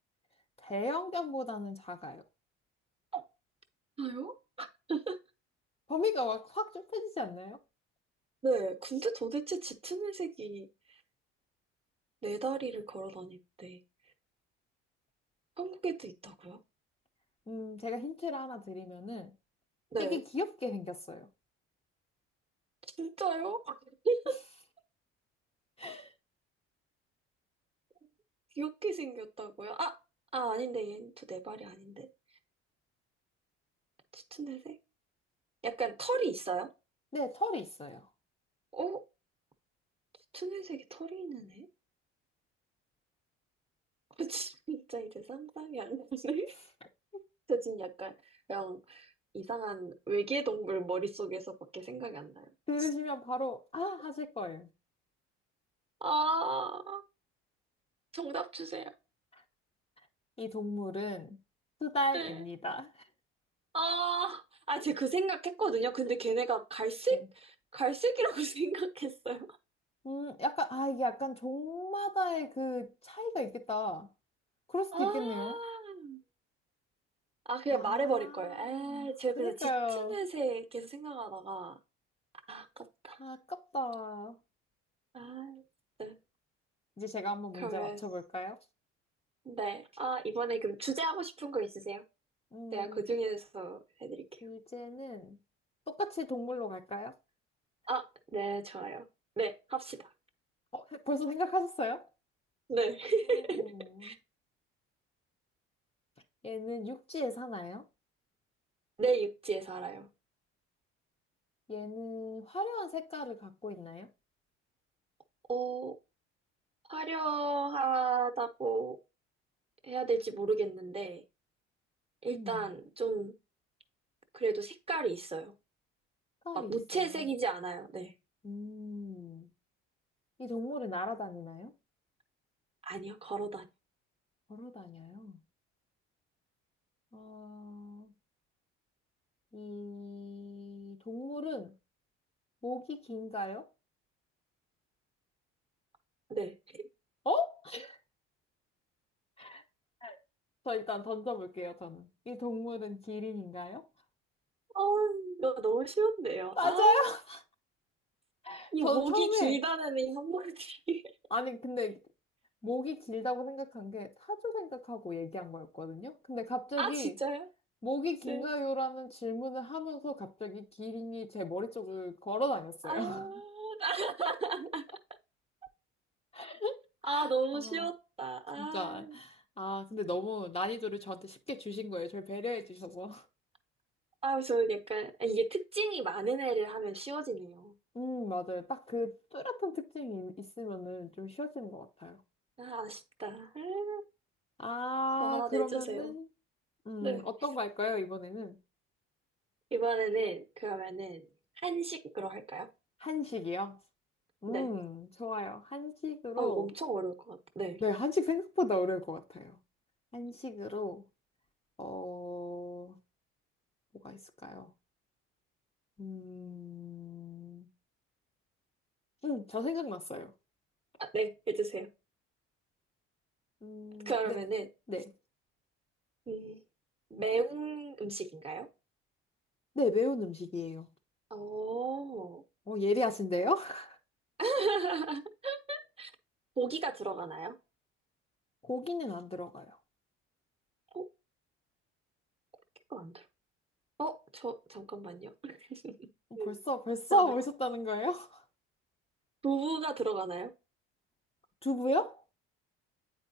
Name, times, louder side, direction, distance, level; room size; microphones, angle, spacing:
voice 1, 0.6-2.2 5.9-7.6 17.5-19.3 20.0-21.3 25.8-26.1 37.1-38.1 52.7-54.7 60.4-61.4 61.8-62.9 67.1-67.2 70.0-74.1 74.7-75.6 77.7-78.2 78.7-79.1 79.4-80.2 83.2-84.4 87.0-88.6 92.5-93.0 94.4-95.4 95.9-97.1 100.7-102.1 103.3-103.4 103.7-104.1 106.4-107.8 111.7-114.1 122.3-122.7 126.5-127.3 128.4-129.5 130.4-131.7 134.5-135.4 137.1-138.1 139.5-141.7 142.6-143.7 147.2-148.0 149.4-149.6 150.0-150.2 150.7-153.8 156.6-157.4 158.4-159.6 161.3-162.0 162.6-167.2 167.8-173.3 176.3-177.9 178.6-183.2 187.9-192.2 194.6-196.3 196.9-198.6 203.0-203.8 204.4-206.7 207.8-209.6 210.1-211.0 211.8-213.0 214.0-214.7 216.0-217.7 219.2-220.3 223.6-224.4 224.9-225.0 229.8-230.9 232.7-234.0 238.6-239.8 246.3-248.4 251.6-252.2, left 1 dB, 20° left, 0.8 m, -35 dB
voice 2, 4.0-5.2 8.4-10.7 12.2-13.8 15.6-16.6 19.9-20.2 23.0-23.7 24.0-24.4 28.6-30.0 30.3-32.1 34.1-34.7 35.6-36.7 38.7-39.0 40.3-41.7 44.2-46.5 47.5-48.1 48.5-52.5 52.8-52.9 56.0-57.0 58.1-58.9 62.1-62.4 63.7-64.4 64.7-69.5 74.9-76.2 77.5-81.8 82.5-83.2 85.1-85.6 86.0-86.2 87.5-88.0 89.5-92.0 92.7-94.4 97.9-99.0 99.4-100.1 102.7-103.7 104.0-104.2 109.0-110.1 115.5-115.9 116.9-119.0 119.8-121.2 122.2-123.3 124.3-125.5 126.5-128.1 132.8-133.7 146.3-146.8 154.7-157.1 158.7-161.0 166.8-167.5 168.3-168.5 172.9-174.8 177.0-179.2 184.2-187.7 192.6-194.0 195.2-196.1 197.0-197.2 199.7-201.2 201.6-202.7 204.5-204.7 206.4-207.8 221.0-221.9 224.1-224.7 226.3-226.6 227.1-228.7 231.3-232.4 234.4-236.1 236.6-237.5 240.9-241.1 242.9-243.2 244.0-246.0 246.4-246.6 247.1-247.3 249.4-250.5, right 4 dB, 15° right, 0.8 m, -34 dB
8.5 x 4.6 x 2.7 m
hypercardioid pair, 60°, 33 cm